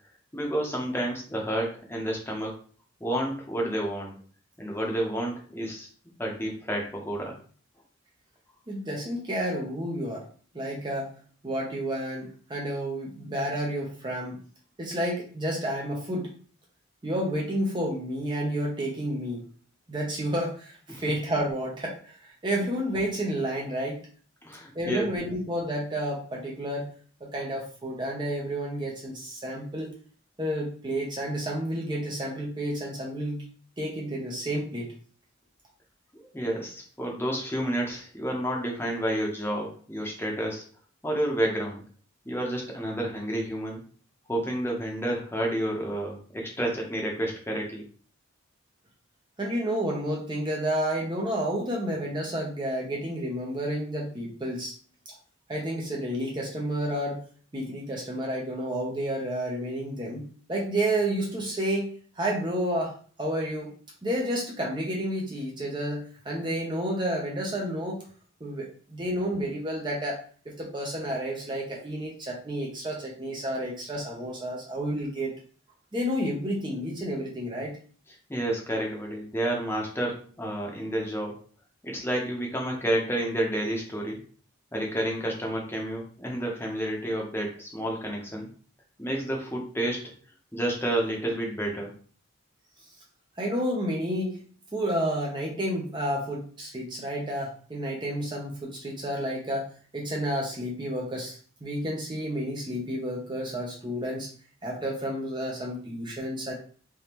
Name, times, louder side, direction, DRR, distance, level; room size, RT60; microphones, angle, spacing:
voice 1, 0.3-2.5 3.0-4.1 4.6-5.9 6.2-7.4 20.9-21.0 24.4-25.3 36.3-40.6 41.0-41.8 42.2-43.8 44.3-47.9 78.3-81.4 81.8-84.2 84.7-88.5 89.0-90.1 90.5-91.9, right 1 dB, 10° left, -1 dB, 0.8 m, -30 dB
voice 2, 8.7-10.3 10.5-11.1 11.4-14.4 14.8-16.3 17.0-19.4 19.9-24.0 24.7-26.9 27.2-29.9 30.4-33.5 33.8-34.9 49.4-54.7 55.5-57.2 57.5-63.7 64.0-68.1 68.4-70.2 70.5-75.3 75.9-77.8 93.4-94.4 94.7-104.3 104.6-106.5, right 1 dB, 25° right, -2 dB, 0.6 m, -30 dB
3.5 x 3.0 x 2.9 m, 0.43 s
head